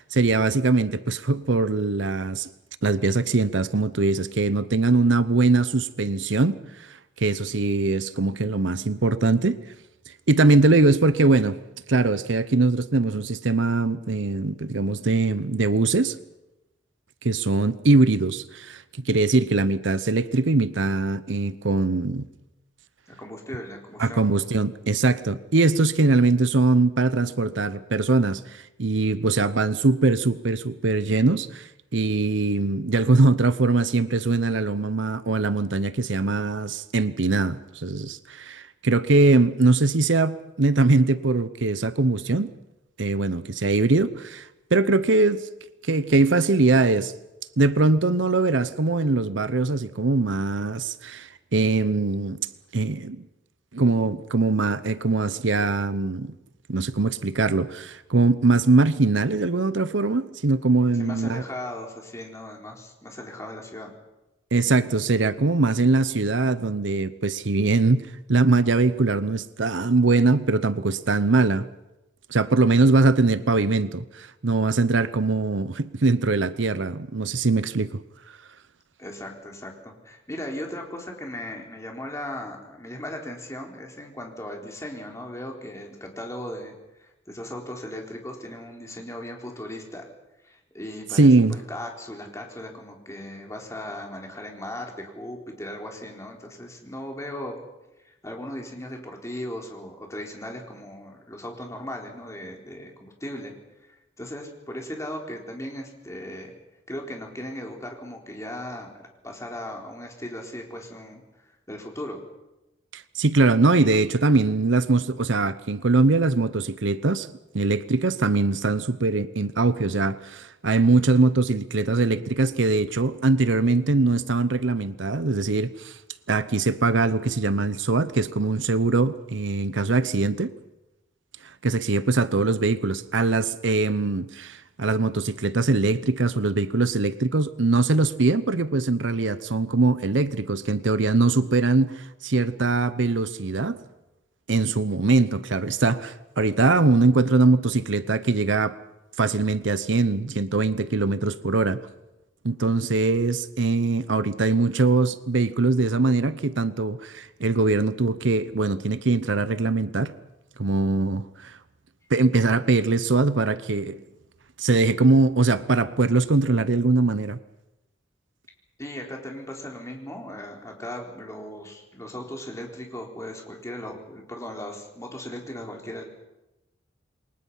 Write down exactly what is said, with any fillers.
Sería básicamente pues por, por las, las vías accidentadas, como tú dices, que no tengan una buena suspensión, que eso sí es como que lo más importante. Y también te lo digo es porque, bueno, claro, es que aquí nosotros tenemos un sistema, eh, digamos, de, de buses que son híbridos, que quiere decir que la mitad es eléctrico y mitad eh, con La combustible, la a combustión. combustión. Exacto. Y estos generalmente son para transportar personas y, o sea, van súper, súper, súper llenos y de alguna u otra forma siempre suben a la loma ma- o a la montaña que sea más empinada. Entonces, creo que no sé si sea netamente porque esa combustión, eh, bueno, que sea híbrido, pero creo que, es- que, que hay facilidades. De pronto no lo verás como en los barrios así como más, em, eh, como, como, ma- eh, como hacia, mm, no sé cómo explicarlo, como más marginales de alguna otra forma, sino como Sí, más en la... alejados, así, ¿no? Más, más alejados de la ciudad. Exacto, sería como más en la ciudad, donde pues si bien la malla vehicular no es tan buena, pero tampoco es tan mala. O sea, por lo menos vas a tener pavimento, no vas a entrar como dentro de la tierra. No sé si me explico. Exacto, exacto. Mira, y otra cosa que me, me llamó la, me llama la atención es en cuanto al diseño, ¿no? Veo que el catálogo de, de esos autos eléctricos tienen un diseño bien futurista y parecen Sí, pues cápsulas, cápsulas como que vas a manejar en Marte, Júpiter, algo así, ¿no? Entonces no veo algunos diseños deportivos o, o tradicionales como los autos normales, ¿no? De, de combustible. Entonces, por ese lado que también este, creo que nos quieren educar como que ya pasar a, a un estilo así, pues, un- del futuro. sí, claro, no, y de hecho también las, mos- o sea, aquí en Colombia las motocicletas eléctricas también están súper en, en auge, o sea, hay muchas motocicletas eléctricas que de hecho anteriormente no estaban reglamentadas, es decir, aquí se paga algo que se llama el SOAT, que es como un seguro eh, en caso de accidente, que se exige pues a todos los vehículos, a las, em, a las motocicletas eléctricas o los vehículos eléctricos no se los piden porque pues en realidad son como eléctricos, que en teoría no superan cierta velocidad en su momento, claro está. Ahorita uno encuentra una motocicleta que llega fácilmente a cien ciento veinte kilómetros por hora. Entonces, eh, ahorita hay muchos vehículos de esa manera que tanto el gobierno tuvo que, bueno, tiene que entrar a reglamentar, como pe- empezar a pedirles SOAT para que se deje como, o sea, para poderlos controlar de alguna manera. Sí, acá también pasa lo mismo. eh, acá los, los autos eléctricos, pues cualquiera, lo- perdón, las motos eléctricas cualquiera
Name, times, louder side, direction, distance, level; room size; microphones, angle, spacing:
voice 1, 0.0-2.5 2.8-9.6 10.3-11.6 11.9-16.2 17.2-22.2 24.0-42.5 43.0-45.5 45.8-47.1 47.6-52.4 52.7-53.2 53.7-56.3 56.7-61.4 64.5-71.7 72.3-78.0 91.1-91.6 112.9-117.3 117.5-126.0 126.3-130.5 131.6-143.8 144.5-148.8 149.2-151.8 152.4-160.1 160.6-161.6 162.1-164.0 164.6-167.4, right 3 dB, 75° right, 0.9 m, -22 dB
voice 2, 23.1-24.3 61.0-63.9 79.0-90.0 90.4-91.3 91.7-97.6 98.1-103.5 104.2-106.5 106.9-111.2 111.7-112.2 168.8-176.0, left 1 dB, 15° left, 4.1 m, -37 dB
28.0 x 23.5 x 5.7 m
head